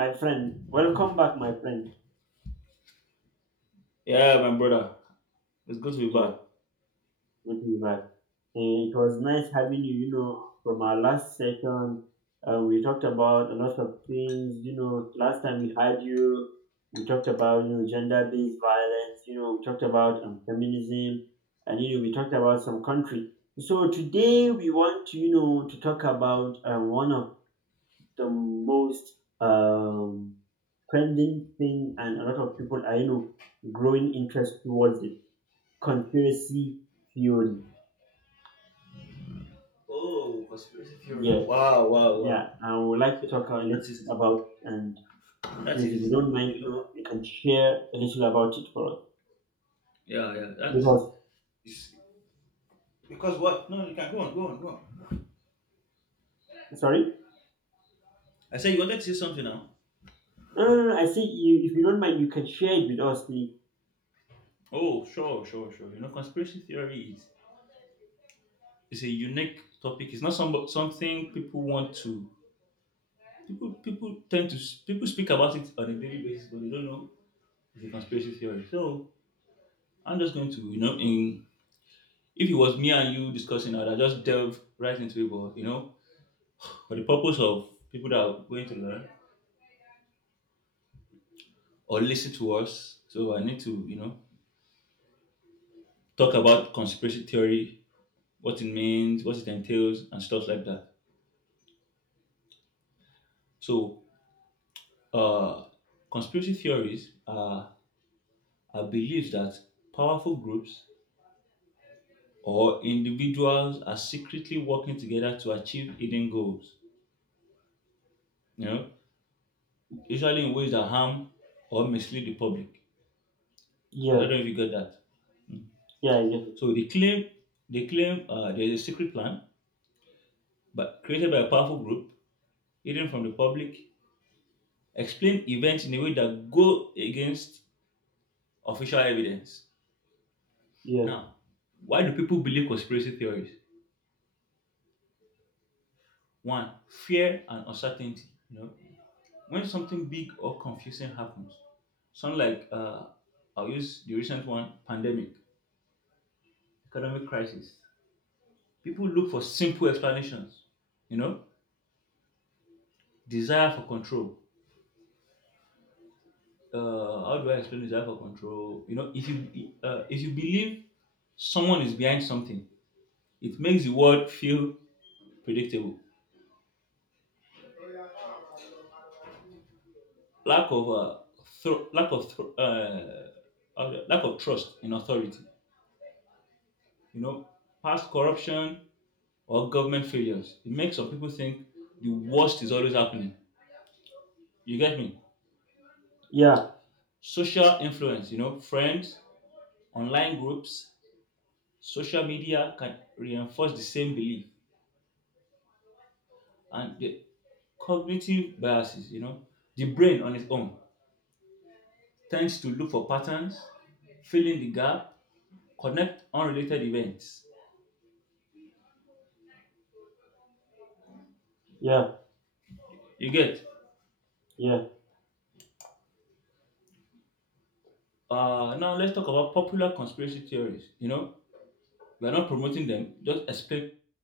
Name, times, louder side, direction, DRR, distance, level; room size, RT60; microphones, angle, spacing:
voice 1, 0.0-1.8 6.1-6.3 7.5-8.0 8.5-12.0 12.4-16.4 16.9-21.2 21.7-23.2 23.6-27.2 28.2-28.9 29.4-30.3 30.9-33.2 33.6-35.1 35.8-36.7 37.2-37.6 41.1-41.4 42.2-43.8 44.0-44.3 44.6-44.9 45.7-48.9 50.7-51.0 56.8-57.0 60.6-63.4 123.9-124.2 126.0-126.4 140.8-141.1 196.3-196.6 221.8-222.0 224.6-224.8, right 2 dB, 45° right, 3 dB, 0.6 m, -25 dB
voice 2, 4.1-4.9 5.7-6.3 38.9-39.4 39.9-42.4 43.8-44.0 45.4-46.0 46.4-46.6 50.1-50.7 51.7-51.9 53.1-55.2 56.5-56.7 58.5-59.6 64.7-67.2 68.9-69.5 69.8-72.2 73.2-77.1 77.8-79.0 80.1-81.3 82.4-85.8 86.6-87.6 87.9-89.1 91.9-94.1 96.2-97.7 98.4-100.8 103.6-103.9 105.1-105.6 106.1-107.7 108.7-109.5 109.9-110.8 112.4-116.6 118.6-118.8 120.1-121.2 121.7-122.6 124.1-124.8 125.5-125.6 126.6-127.2 127.7-129.4 130.7-132.0 132.8-133.7 135.0-137.5 138.6-139.6 141.0-141.2 141.8-143.4 146.4-148.2 148.5-148.7 149.5-151.5 152.2-153.0 153.6-155.3 156.9-157.6 158.8-160.4 161.1-161.4 163.3-164.3 166.7-170.7 171.4-172.6 173.4-174.7 175.0-175.1 175.5-175.9 177.8-179.6 180.4-181.1 181.6-182.2 182.6-183.3 183.8-185.4 186.0-186.1 187.1-187.4 187.8-188.8 189.5-191.6 192.0-193.3 193.7-193.8 194.1-194.2 194.7-195.1 197.2-199.2 199.5-199.6 199.9-200.8 201.8-204.4 206.7-207.1 207.8-209.4 209.8-210.7 211.7-211.8 212.3-213.8 214.3-215.0 215.8-217.5 221.1-221.2 222.8-223.8 228.3-231.3 232.2-233.8, left 2 dB, 40° left, 6 dB, 0.5 m, -28 dB
3.4 x 2.8 x 2.5 m, 0.38 s
head